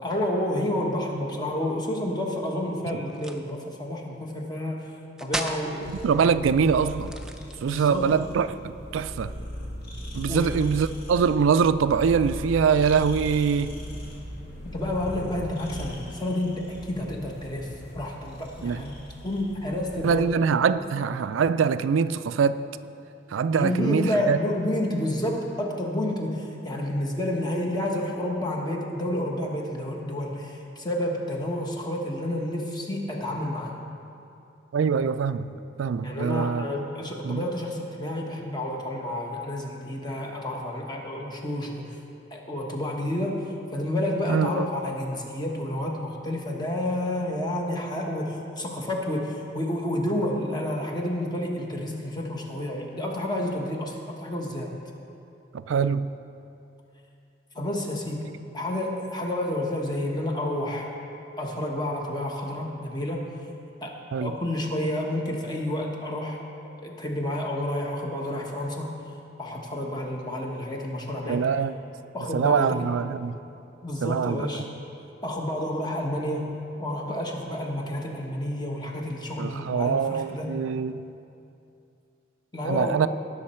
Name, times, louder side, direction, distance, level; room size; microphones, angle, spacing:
voice 1, 0.0-4.8 5.2-6.6 7.7-8.2 10.3-10.5 14.7-17.7 17.9-19.0 19.2-20.3 23.6-33.7 36.0-41.7 42.3-43.4 43.7-54.7 57.5-58.2 58.5-60.9 61.4-63.2 63.8-66.4 66.8-68.9 69.4-71.4 72.1-72.8 73.8-74.7 75.2-76.5 76.8-80.5 82.5-82.9, left 1 dB, 20° left, 1.3 m, -30 dB
sound 1, 3.1-3.6 5.2-5.7 7.0-7.9, right 1 dB, 5° right, 0.5 m, -34 dB
sound 2, 5.8-20.2, equal, 55° left, 2.0 m, -39 dB
voice 2, 5.9-7.2 7.6-9.3 10.1-13.7 18.6-18.8 20.0-22.6 23.3-24.4 34.7-35.5 35.8-36.6 37.2-37.4 44.3-44.7 55.5-56.1 64.1-64.3 71.3-71.7 72.3-73.4 74.0-74.5 79.4-81.0 82.6-83.1, right 6 dB, 85° right, 0.4 m, -24 dB
18.5 x 6.4 x 4.4 m
head